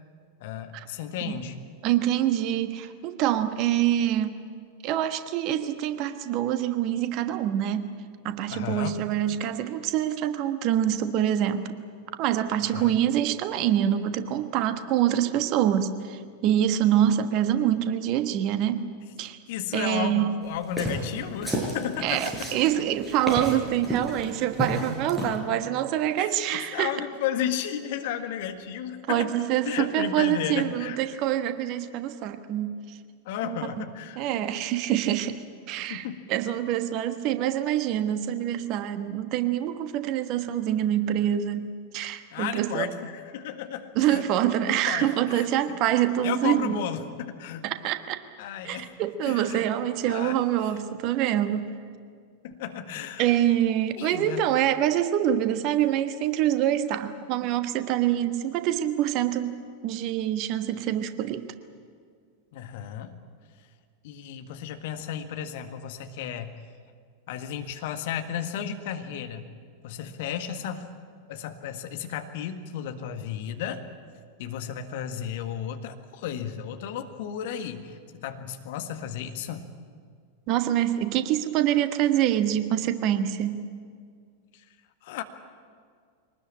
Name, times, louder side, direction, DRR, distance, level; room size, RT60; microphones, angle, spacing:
voice 1, 0.4-1.6 8.5-9.0 12.6-13.0 19.5-22.6 26.2-29.3 29.7-31.0 33.3-34.2 35.9-36.3 42.3-44.2 44.6-45.8 46.2-47.7 48.4-48.9 49.2-49.7 50.1-50.5 52.4-53.4 54.0-54.4 62.5-63.1 64.0-66.5 67.3-69.5 69.8-70.9 71.3-73.8 74.4-79.7 84.5-84.7 85.0-85.2, left 9 dB, 50° left, 7 dB, 1.7 m, -34 dB
voice 2, 1.8-4.3 4.8-7.9 8.2-11.7 12.2-18.9 19.2-19.4 19.7-20.3 22.0-26.9 29.1-33.0 33.4-33.7 34.2-42.9 43.9-46.8 47.6-48.2 48.6-51.7 53.2-61.5 80.5-83.6, right 11 dB, 40° right, 10 dB, 1.3 m, -25 dB
sound 1, 20.6-25.4, equal, 5° right, 6.8 m, -31 dB
23.5 x 19.5 x 8.8 m, 2.1 s
figure-of-eight pair, 90°, 0 cm